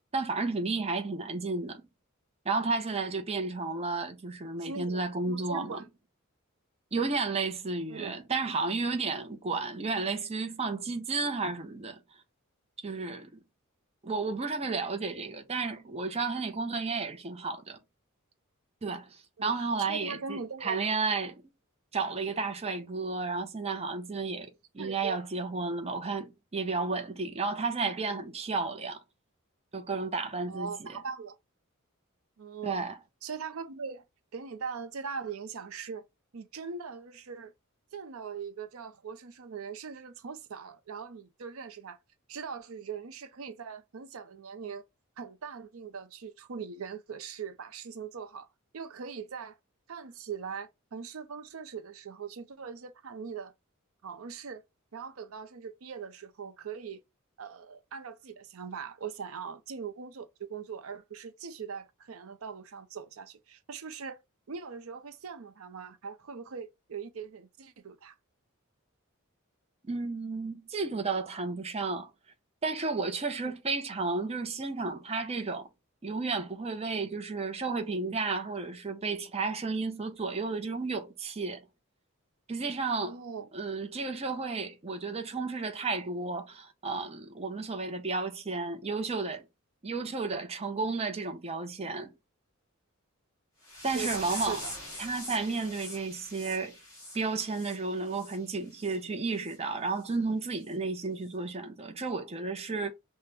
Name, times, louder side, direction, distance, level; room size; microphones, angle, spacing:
voice 1, 0.1-1.8 2.4-5.8 6.9-12.0 12.8-13.3 14.0-17.8 18.8-21.4 21.9-29.0 29.7-30.9 32.6-33.0 69.8-72.1 72.6-75.7 76.0-81.6 82.5-83.2 83.5-89.5 89.8-92.1 93.8-94.6 95.0-96.8 97.1-102.9, right 4 dB, 30° right, 0.6 m, -32 dB
voice 2, 4.6-5.9 7.9-8.2 19.4-19.5 19.8-20.8 24.8-25.2 30.5-31.4 32.4-32.8 33.2-34.0 34.3-36.0 36.3-37.5 37.9-42.0 42.3-44.8 45.2-48.5 48.7-49.6 49.9-53.5 54.0-54.6 54.9-57.0 57.4-64.2 64.5-68.1 73.4-73.5 83.0-83.5 93.9-94.7, right 6 dB, 75° right, 0.6 m, -41 dB
sound 1, 93.6-98.4 98.7-99.0 99.4-99.6 100.0-100.2 100.6-100.7, left 1 dB, 15° left, 2.9 m, -42 dB
5.8 x 2.2 x 3.3 m
head